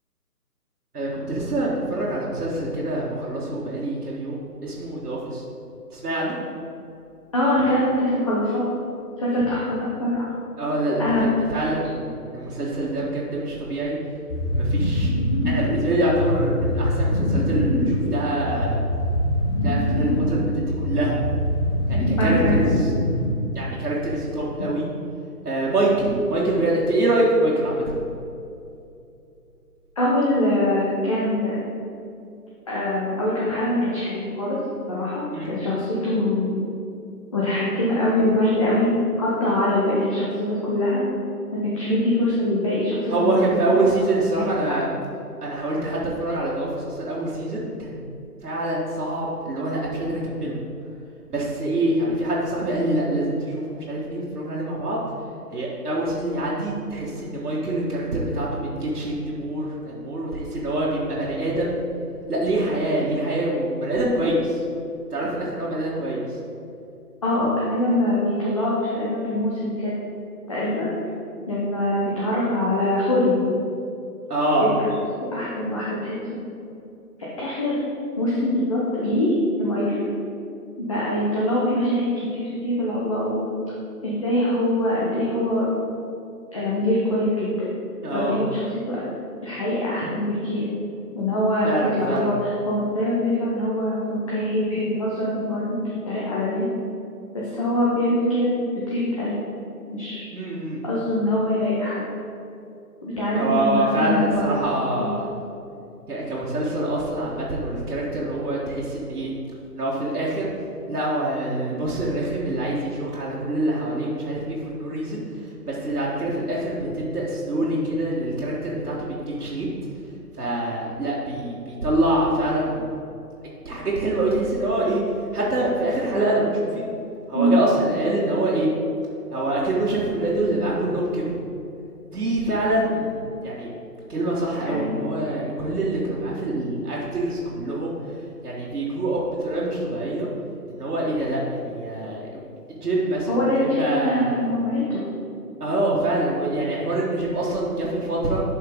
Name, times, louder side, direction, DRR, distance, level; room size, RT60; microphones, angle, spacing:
voice 1, 0.9-5.4 5.9-6.4 10.6-14.0 14.5-15.1 15.4-18.8 19.6-21.2 21.9-22.6 23.6-24.8 25.5-27.8 35.3-35.5 43.1-44.9 45.4-48.0 48.4-50.5 51.3-55.0 55.5-61.7 62.3-64.6 65.1-66.2 74.3-74.7 88.0-88.4 91.6-92.3 100.3-100.8 103.3-105.2 106.1-109.3 109.7-110.5 110.9-115.2 115.7-119.7 120.4-122.9 123.7-125.0 125.3-126.8 127.3-128.7 129.3-131.4 132.1-133.7 134.1-138.0 138.4-140.3 140.7-142.3 142.7-143.4 143.7-144.4 145.6-148.4, right 1 dB, 70° right, -5 dB, 1.8 m, -25 dB
voice 2, 7.3-8.6 9.2-10.3 11.0-11.4 22.2-22.8 30.0-31.6 32.7-34.6 34.9-36.5 37.3-38.9 39.2-41.0 41.6-43.8 44.4-44.8 67.2-69.9 70.5-70.9 71.5-73.4 74.6-74.9 75.3-76.4 77.4-77.7 78.2-80.0 80.8-82.1 82.3-83.5 84.0-85.7 86.5-87.7 88.1-89.0 89.4-90.7 91.1-96.7 97.3-99.4 99.9-100.3 100.8-102.0 103.0-104.5 105.0-105.1 127.3-127.5 134.6-134.9 143.3-145.0, left 1 dB, 20° left, -7 dB, 0.9 m, -23 dB
sound 1, 14.3-23.5, left 1 dB, 40° left, 1.1 m, -23 dB
11.0 x 5.5 x 3.7 m, 2.6 s
figure-of-eight pair, 150°, 48 cm